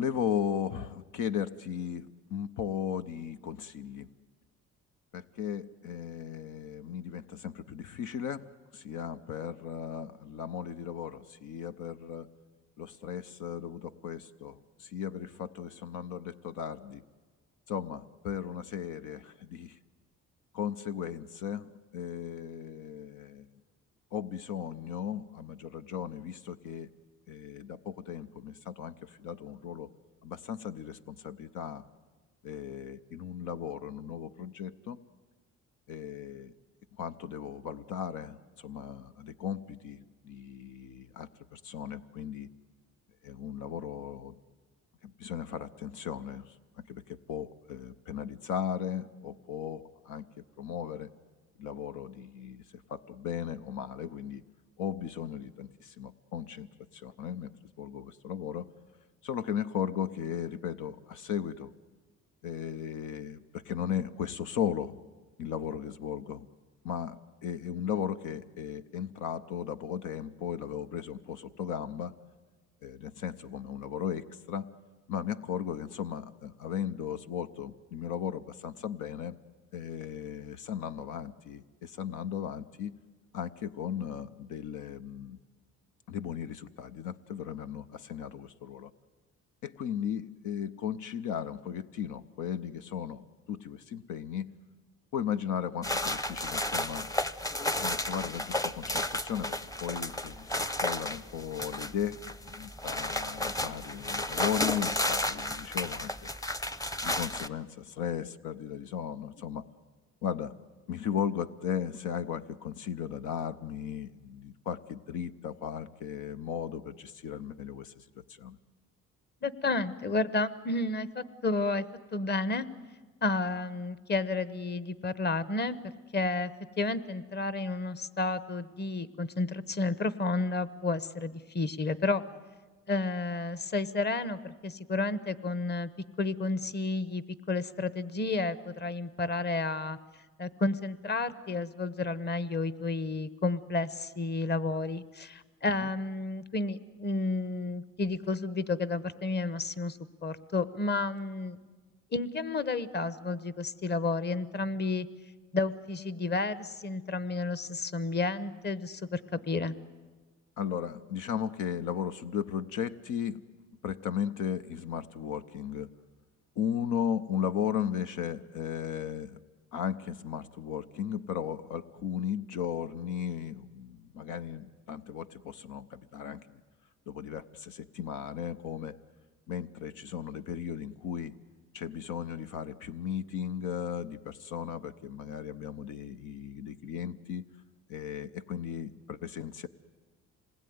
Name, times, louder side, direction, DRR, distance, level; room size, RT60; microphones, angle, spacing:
voice 1, 0.0-4.1 5.1-8.5 8.7-12.3 12.8-17.0 17.7-19.8 20.5-23.5 24.1-26.9 27.3-29.9 30.2-31.8 32.4-35.0 35.9-36.5 37.0-42.5 43.2-44.4 45.0-46.6 46.9-50.3 50.6-51.1 51.6-52.6 52.9-54.4 54.8-56.7 56.9-57.5 57.8-58.7 59.2-61.7 62.4-65.0 65.4-66.5 66.8-67.2 67.4-72.1 72.8-74.7 75.1-79.4 79.7-82.9 83.3-85.4 86.1-88.9 89.6-93.2 93.5-94.5 95.1-97.1 97.7-106.1 107.0-109.7 110.2-110.5 110.9-118.6 145.8-145.9 160.6-163.4 163.8-165.9 166.6-169.4 169.7-176.5 177.1-179.0 179.5-181.3 181.7-187.5 187.9-189.7, left 9 dB, 85° left, 10 dB, 0.8 m, -36 dB
Cardboard Box Wrapping Paper Open Close, 95.8-107.5, left 1 dB, 10° left, 0.8 m, -33 dB
voice 2, 119.4-121.8 122.1-122.7 123.2-125.8 126.1-126.5 126.8-132.2 132.9-135.9 136.2-140.0 140.4-151.6 152.1-155.1 155.5-159.7, left 3 dB, 35° left, 15 dB, 1.1 m, -31 dB
26.5 x 20.0 x 9.5 m, 1.3 s
cardioid pair, 90°, 30 cm